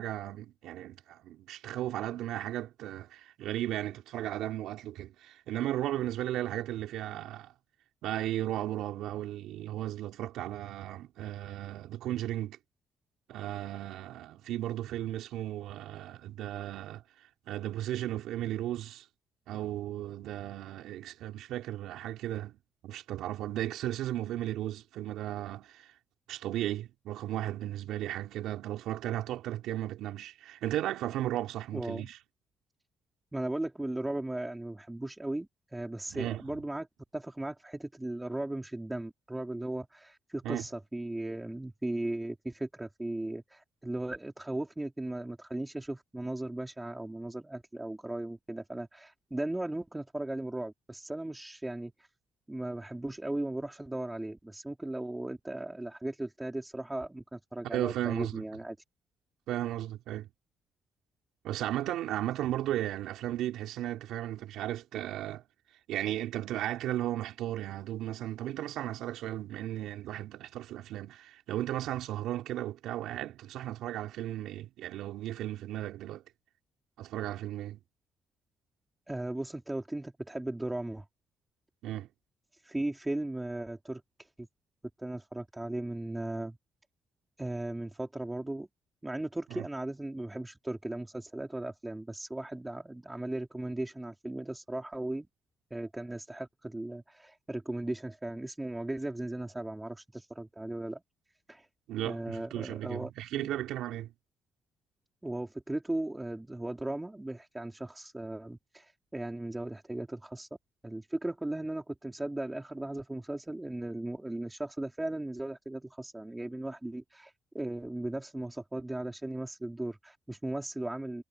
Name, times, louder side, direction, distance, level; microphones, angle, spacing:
voice 1, 0.0-7.5 8.0-12.6 13.3-17.0 17.5-19.0 19.5-22.6 22.8-25.9 26.3-32.2 36.1-36.4 40.4-40.6 57.7-58.4 59.5-60.3 61.4-65.4 65.9-76.2 77.0-77.8 81.8-82.1 89.5-89.6 101.9-104.1, right 13 dB, 85° right, 4.4 m, -35 dB
voice 2, 31.7-32.1 33.3-36.9 37.1-51.9 52.5-58.8 79.1-81.1 82.6-84.0 84.4-84.5 85.0-86.6 87.4-88.7 89.0-95.3 95.7-101.0 101.5-101.7 102.0-103.5 105.2-110.5 110.8-121.2, right 1 dB, 10° right, 3.8 m, -37 dB
cardioid pair, 90°, 0 cm